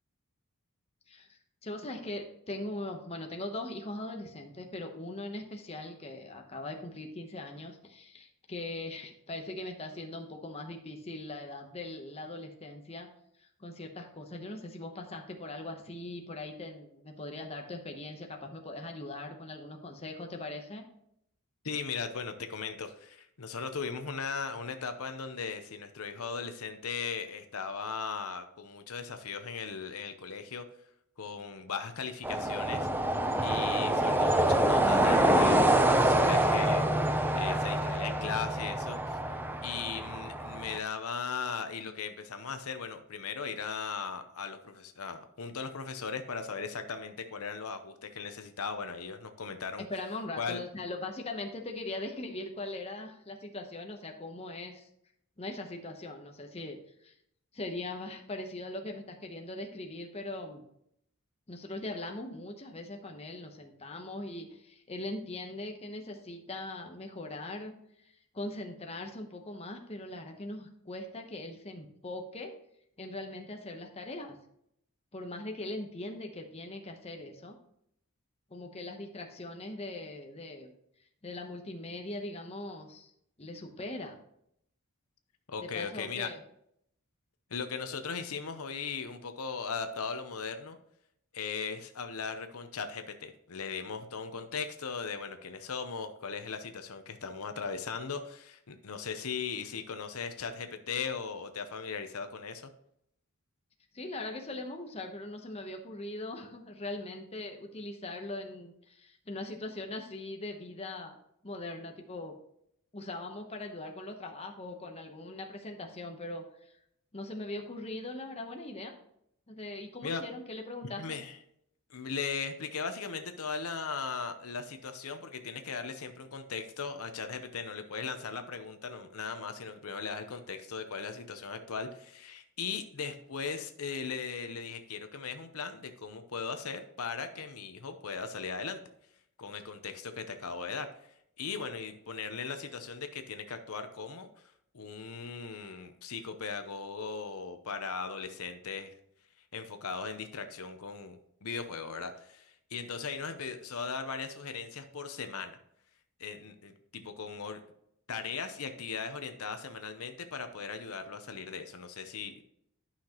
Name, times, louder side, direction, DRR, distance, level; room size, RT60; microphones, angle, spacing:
voice 1, 1.1-13.1 13.4-20.8 49.8-54.9 55.4-57.1 57.5-60.6 61.5-67.7 68.1-72.5 73.0-74.4 75.1-77.6 78.5-80.7 81.2-83.1 83.4-84.2 85.6-86.4 103.9-111.2 111.4-112.3 112.9-116.7 117.1-118.9 119.5-121.2, left 2 dB, 30° left, 4 dB, 0.9 m, -41 dB
voice 2, 21.6-30.6 31.2-32.9 33.4-49.8 50.4-50.6 85.5-86.3 87.5-90.8 91.3-102.7 120.0-120.2 121.0-121.4 121.9-138.8 139.4-144.3 144.7-148.9 149.5-155.6 156.2-157.6 158.1-162.4, left 5 dB, 80° left, 8 dB, 0.7 m, -38 dB
sound 1, 32.2-40.8, right 1 dB, 10° right, 0.5 m, -26 dB
11.5 x 5.8 x 2.9 m, 0.73 s
head